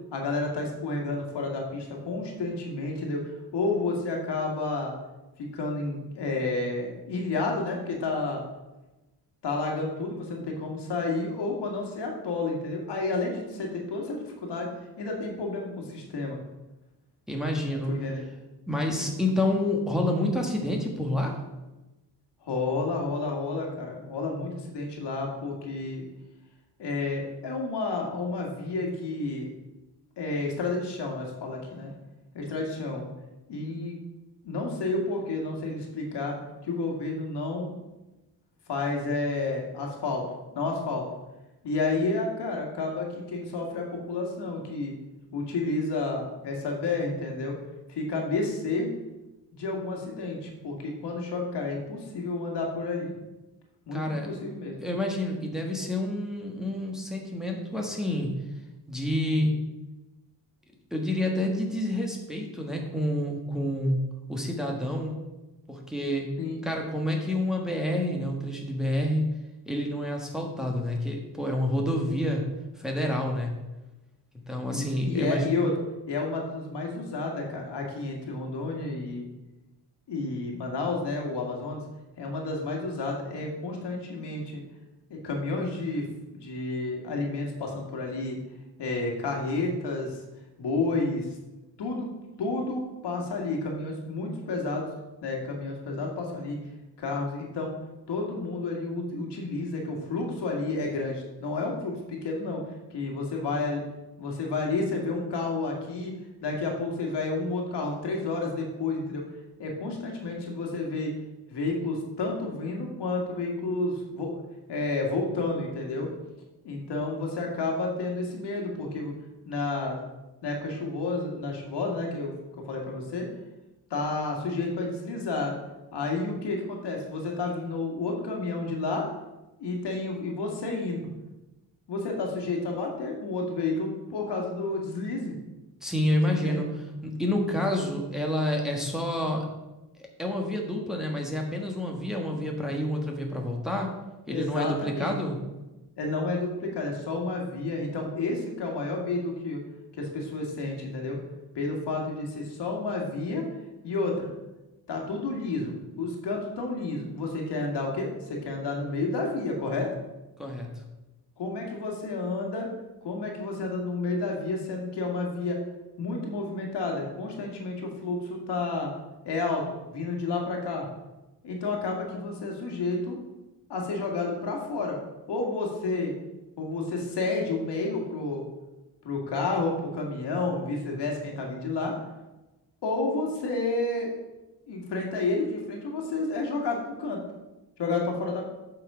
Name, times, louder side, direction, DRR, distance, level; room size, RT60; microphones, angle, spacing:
voice 1, 0.1-4.9 5.4-8.4 9.4-14.7 15.0-16.4 17.9-18.2 22.4-26.0 26.8-29.5 30.2-31.9 32.3-33.1 33.5-34.0 34.4-36.3 36.6-37.7 38.7-40.2 40.5-41.1 41.6-44.9 45.3-47.5 47.9-48.9 49.5-53.2 53.9-54.8 66.4-66.6 74.7-75.7 76.1-79.3 80.1-81.8 82.2-84.6 85.1-86.0 86.3-88.4 88.8-90.2 90.6-91.3 91.8-92.1 92.4-94.9 95.2-96.6 97.0-97.7 98.1-102.6 102.9-103.8 104.2-106.1 106.4-109.2 109.6-111.1 111.5-114.4 114.7-116.1 116.6-119.1 119.5-120.0 120.4-122.3 122.7-123.3 123.9-125.5 125.9-129.1 129.6-131.1 131.9-135.4 136.3-136.6 144.3-145.1 146.0-149.6 149.9-151.2 151.6-153.5 153.8-154.3 154.9-159.9 161.4-162.7 163.0-165.6 166.0-168.9 169.2-170.9 171.4-173.2 173.7-175.0 175.3-176.1 176.6-178.4 179.0-181.9 182.8-184.2 184.7-187.2 187.8-188.5, left 3 dB, 80° left, 0 dB, 2.0 m, -30 dB
voice 2, 17.3-17.9 18.7-21.3 53.9-54.3 54.8-58.3 58.9-59.5 60.9-64.0 64.3-65.1 65.7-66.3 66.6-69.2 69.7-72.4 72.8-73.6 74.3-75.4 135.8-136.7 137.0-139.4 140.0-143.9 144.3-145.4 160.4-160.8, left 1 dB, ahead, 0 dB, 1.3 m, -28 dB
8.0 x 5.9 x 4.9 m, 1.0 s
wide cardioid pair, 135°, 40 cm